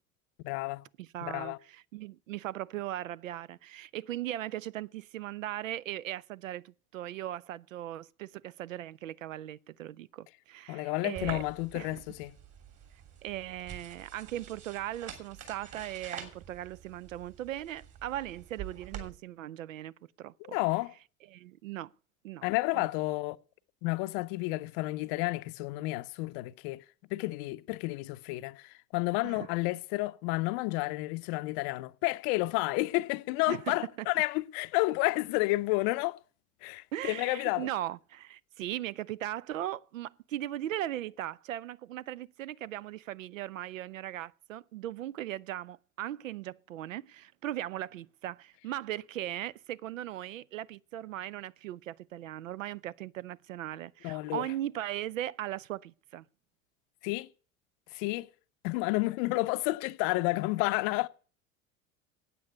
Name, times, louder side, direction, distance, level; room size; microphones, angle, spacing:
voice 1, 0.4-0.8 1.2-1.6 10.7-12.3 20.4-20.9 22.4-23.4 23.8-26.8 27.1-36.2 36.6-37.7 54.0-54.5 57.0-57.3 57.9-58.3 58.6-61.1, left 21 dB, 45° left, 0.6 m, -31 dB
voice 2, 1.0-11.4 11.7-12.0 13.2-20.6 21.3-21.9 22.2-22.4 22.7-22.9 29.2-29.5 33.5-33.8 36.9-56.2, right 13 dB, 70° right, 0.5 m, -38 dB
sound 1, 11.1-19.1, right 7 dB, 35° right, 3.1 m, -46 dB
8.9 x 8.2 x 9.3 m
figure-of-eight pair, 75°, 41 cm